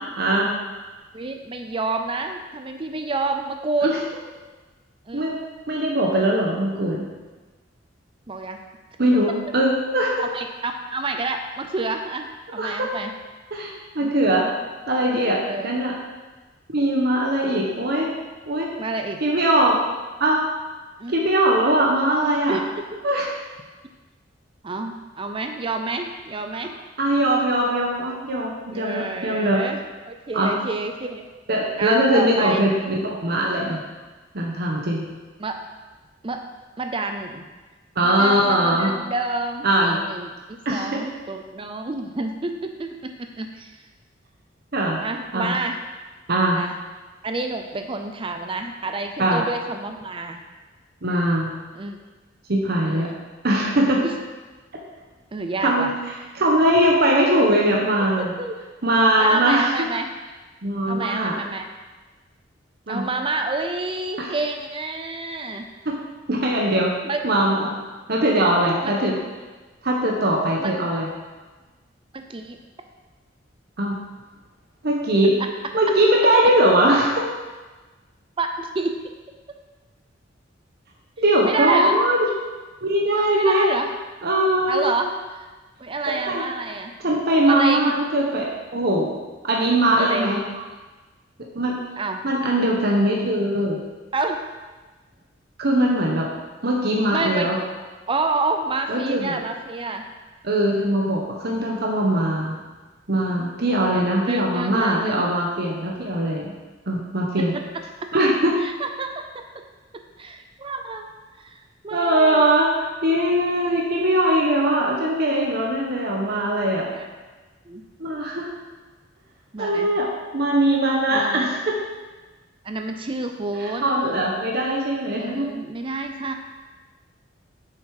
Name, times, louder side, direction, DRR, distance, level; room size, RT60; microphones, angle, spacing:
voice 1, 0.2-0.5 3.8-3.9 5.1-5.3 5.7-7.0 9.0-10.1 12.6-12.9 13.5-14.5 14.9-15.4 15.6-15.9 16.7-18.1 18.5-18.7 19.2-19.8 20.2-20.4 21.1-22.6 23.0-23.3 27.0-29.6 30.3-30.6 31.5-33.8 34.3-35.0 38.0-38.9 39.6-40.0 40.6-41.0 44.7-45.0 45.3-45.5 46.3-46.6 49.2-49.4 51.0-51.5 52.5-53.1 53.4-54.0 55.6-55.9 56.3-58.3 58.8-59.7 60.6-61.3 62.9-63.0 64.2-64.3 65.8-65.9 66.3-66.9 67.2-67.8 68.1-69.1 69.8-71.1 73.8-74.0 74.8-75.4 75.7-77.3 81.2-82.3 82.8-83.7 84.2-84.8 86.1-86.4 87.0-89.1 89.4-90.4 91.5-91.8 92.2-93.8 95.6-96.3 96.6-97.6 98.9-99.3 100.4-102.6 103.1-106.5 106.9-107.5 108.1-108.6 111.9-116.9 118.0-118.5 119.6-121.7 123.6-125.5, right 1 dB, 55° right, -2 dB, 1.2 m, -21 dB
voice 2, 1.1-4.0 5.1-5.3 8.3-8.6 10.2-13.1 14.0-14.1 15.5-15.7 18.8-19.2 21.0-21.1 22.5-23.0 24.6-26.7 28.7-31.2 31.8-32.6 35.4-35.6 36.2-36.4 36.8-37.5 38.0-43.8 45.0-45.8 46.5-46.7 47.2-50.4 51.7-52.0 52.8-53.2 54.0-54.1 55.3-55.9 58.4-58.6 59.2-60.1 60.9-61.7 62.9-65.7 67.0-67.2 68.8-68.9 70.6-70.7 72.1-72.6 78.4-79.0 81.4-82.0 83.3-83.9 84.7-85.4 85.8-86.9 87.4-87.9 89.9-90.7 92.0-92.2 94.1-94.4 97.1-97.5 98.1-100.1 103.7-105.2 107.4-107.6 108.0-108.1 108.6-109.6 109.9-111.1 111.4-112.5 113.1-113.4 116.9-117.1 117.7-117.8 119.5-119.9 121.1-121.5 122.6-124.2 125.2-126.3, right 3 dB, 30° right, 5 dB, 0.6 m, -29 dB
7.8 x 7.1 x 4.9 m, 1.3 s
head